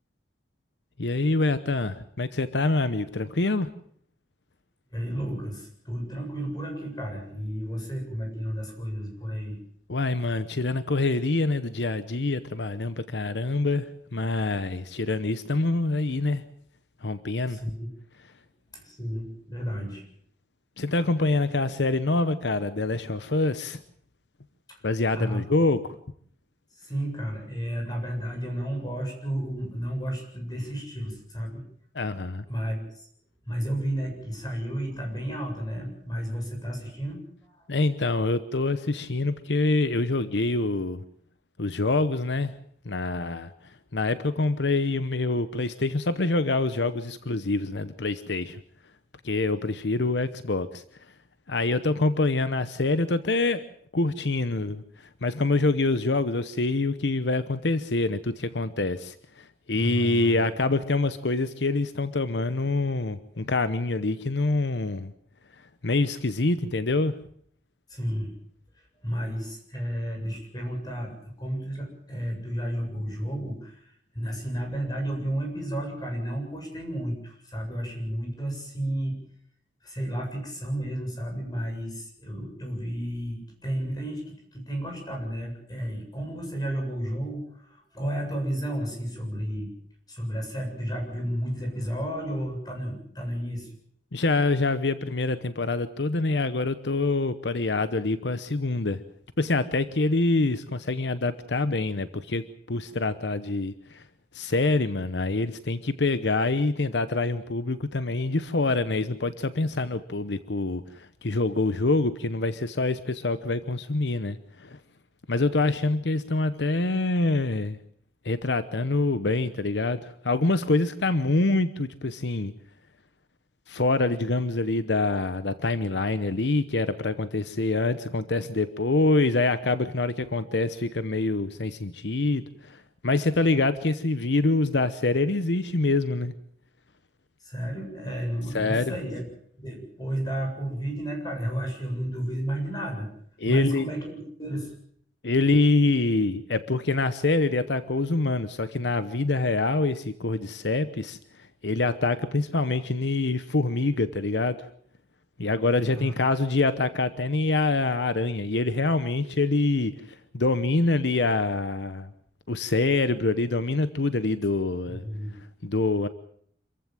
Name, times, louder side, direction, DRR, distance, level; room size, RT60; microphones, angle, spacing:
voice 1, 1.0-3.7 9.9-16.4 17.0-17.6 20.8-23.8 24.8-25.8 31.9-32.4 37.7-41.0 41.6-42.5 42.8-43.5 43.9-48.6 49.2-50.8 51.5-53.6 53.9-54.8 55.2-65.1 65.8-67.1 94.1-99.0 99.4-104.0 104.3-114.8 115.3-117.8 118.2-122.5 123.7-136.3 138.5-139.0 143.4-143.9 145.2-154.6 155.4-162.1 162.5-165.0 165.6-166.1, left 2 dB, 80° left, 12 dB, 0.9 m, -25 dB
voice 2, 4.9-9.6 17.5-17.9 18.7-20.0 25.1-25.5 26.8-31.6 32.5-33.1 33.5-37.7 59.7-60.5 67.9-68.3 69.0-79.2 79.8-89.7 90.1-93.7 137.4-139.2 139.6-143.1 143.5-144.8 155.8-156.1 164.9-165.3, equal, 25° left, 2 dB, 7.5 m, -32 dB
27.0 x 15.0 x 7.7 m, 0.63 s
head